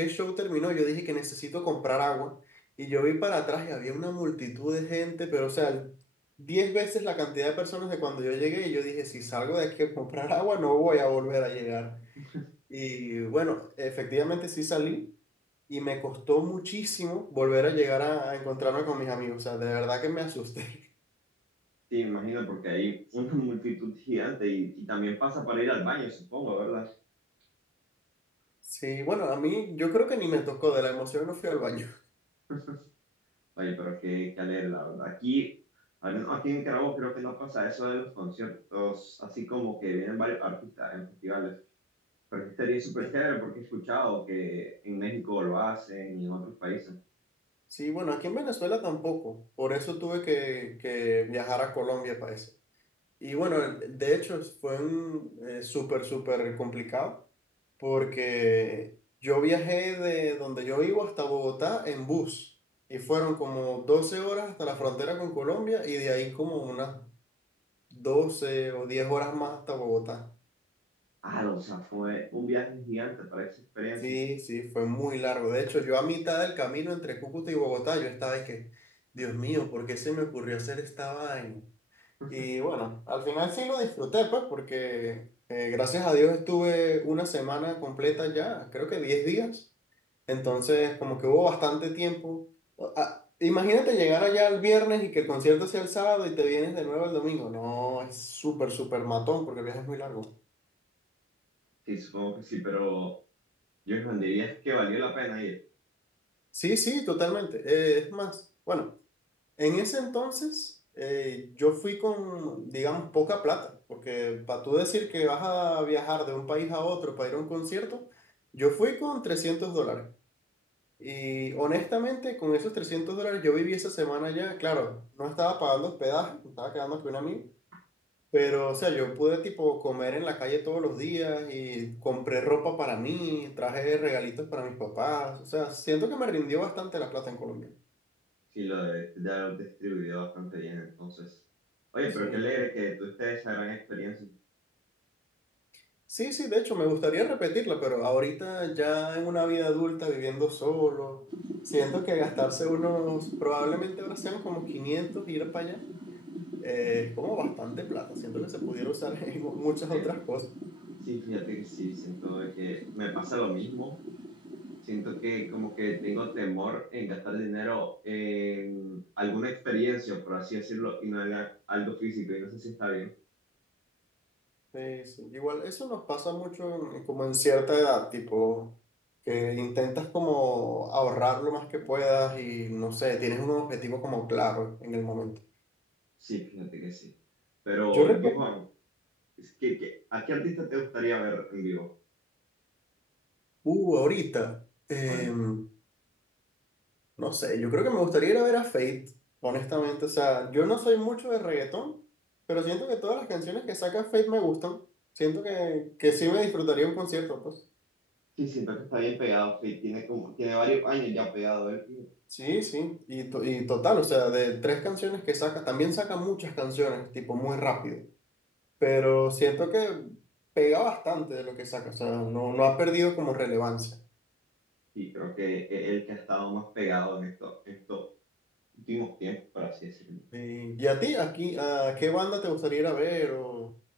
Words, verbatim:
El show terminó, yo dije que necesito comprar agua y yo vi para atrás y había una multitud de gente, pero o sea, diez veces la cantidad de personas de cuando yo llegué y yo dije, si salgo de aquí a comprar agua no voy a volver a llegar. Y bueno, efectivamente sí salí y me costó muchísimo volver a llegar a, a encontrarme con mis amigos, o sea, de verdad que me asusté. Sí, imagino, porque hay una multitud gigante y, y también pasa para ir al baño, supongo, ¿verdad? Sí, bueno, a mí yo creo que ni me tocó, de la emoción no fui al baño. Oye, pero qué, qué alegre, la verdad. Aquí, al menos aquí en Nicaragua, creo que no pasa eso de los conciertos, así como que vienen varios artistas en festivales. Pero sí sería súper chévere porque he escuchado que en México lo hacen y en otros países. Sí, bueno, aquí en Venezuela tampoco, por eso tuve que, que viajar a Colombia para eso. Y bueno, de hecho fue un, eh, súper, súper complicado porque yo viajé de donde yo vivo hasta Bogotá en bus y fueron como doce horas hasta la frontera con Colombia y de ahí como unas doce o diez horas más hasta Bogotá. Ah, o sea, fue un viaje gigante para esa experiencia. Sí, sí, fue muy largo. De hecho, yo a mitad del camino entre Cúcuta y Bogotá, yo estaba y que, Dios mío, ¿por qué se me ocurrió hacer esta vaina? Y bueno, al final sí lo disfruté, pues, porque eh, gracias a Dios estuve una semana completa ya, creo que diez días. Entonces, como que hubo bastante tiempo. Ah, imagínate llegar allá el viernes y que el concierto sea el sábado y te vienes de nuevo el domingo. No, es súper, súper matón porque el viaje es muy largo. Sí, supongo que sí, pero yo dirías que valió la pena ir. Sí, sí, totalmente. Eh, es más, bueno, en ese entonces eh, yo fui con, digamos, poca plata, porque para tú decir que vas a viajar de un país a otro para ir a un concierto, yo fui con trescientos dólares. Y honestamente, con esos trescientos dólares yo viví esa semana ya, claro, no estaba pagando hospedaje, me estaba quedando con un amigo, pero o sea, yo pude tipo comer en la calle todos los días y compré ropa para mí, traje regalitos para mis papás, o sea, siento que me rindió bastante la plata en Colombia. Sí, lo de, ya lo distribuyó bastante bien, entonces. Oye, pero qué Sí. alegre que tuviste esa gran experiencia. Sí, sí, de hecho me gustaría repetirla, pero ahorita ya en una vida adulta viviendo solo, siento que gastarse unos, probablemente ahora sean como quinientos ir para allá, eh, es como bastante plata, siento que se pudiera usar en muchas Sí, otras cosas. sí, fíjate que sí, siento de que me pasa lo mismo. Siento que como que tengo temor en gastar dinero en alguna experiencia, por así decirlo, y no en a- algo físico, y no sé si está bien. Sí, sí. Igual eso nos pasa mucho en- como en cierta edad, tipo que intentas como ahorrar lo más que puedas y no sé, tienes un objetivo como claro en el momento. Sí, fíjate que sí. Yo Pero, y vos, recuerdo, Juan, es que, que- ¿a qué artista te gustaría ver en vivo uh, ahorita, ahorita? em, no sé, yo creo que me gustaría ir a ver a Fate, honestamente, o sea, yo no soy mucho de reggaetón, pero siento que todas las canciones que saca Fate me gustan, siento que, que sí me disfrutaría un concierto, pues. Sí, siento que está bien pegado, sí, tiene como, tiene varios años ya pegado él, fíjate. Sí, sí, y, to- y total, o sea, de tres canciones que saca, también saca muchas canciones, tipo muy rápido, pero siento que pega bastante de lo que saca, o sea, no, no ha perdido como relevancia. Sí, creo que es el que ha estado más pegado en esto- en estos últimos tiempos, por así decirlo. Y, ¿y a ti, aquí, a qué banda te gustaría ir a ver? O...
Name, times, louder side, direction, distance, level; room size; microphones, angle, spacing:
voice 1, 0.0-2.3 2.8-5.9 6.4-12.0 12.7-15.1 15.7-20.8 28.8-32.0 43.0-43.1 47.7-52.4 53.2-57.2 57.8-58.9 59.2-62.5 62.9-67.0 67.9-70.3 74.0-78.7 79.1-81.6 82.3-85.2 85.5-89.6 90.3-92.4 92.8-100.3 106.5-108.4 108.7-108.9 109.6-118.1 118.5-120.1 121.0-127.5 128.3-137.7 142.2-142.7 146.1-151.2 151.6-155.8 156.6-160.5 174.7-178.7 179.3-185.3 187.9-188.3 193.6-194.6 194.9-195.6 197.2-199.0 199.4-202.0 202.5-204.8 205.2-207.6 212.3-218.0 218.8-220.2 220.6-224.0 230.3-233.7, left 1 dB, 15° left, 2.3 m, -29 dB
voice 2, 21.9-26.8 33.6-35.4 36.0-41.5 42.3-46.8 71.2-73.4 73.8-74.0 101.9-103.1 103.9-105.5 138.6-141.2 141.9-144.3 159.9-160.1 161.0-164.0 164.9-173.1 186.2-187.0 187.7-188.6 189.6-191.8 195.1-195.3 208.4-212.0 225.0-228.0 228.9-229.7 230.1-230.2, right 1 dB, 80° right, 4.0 m, -32 dB
sound 1, 151.3-166.4, equal, 25° right, 2.2 m, -41 dB
11.5 x 10.0 x 4.7 m
head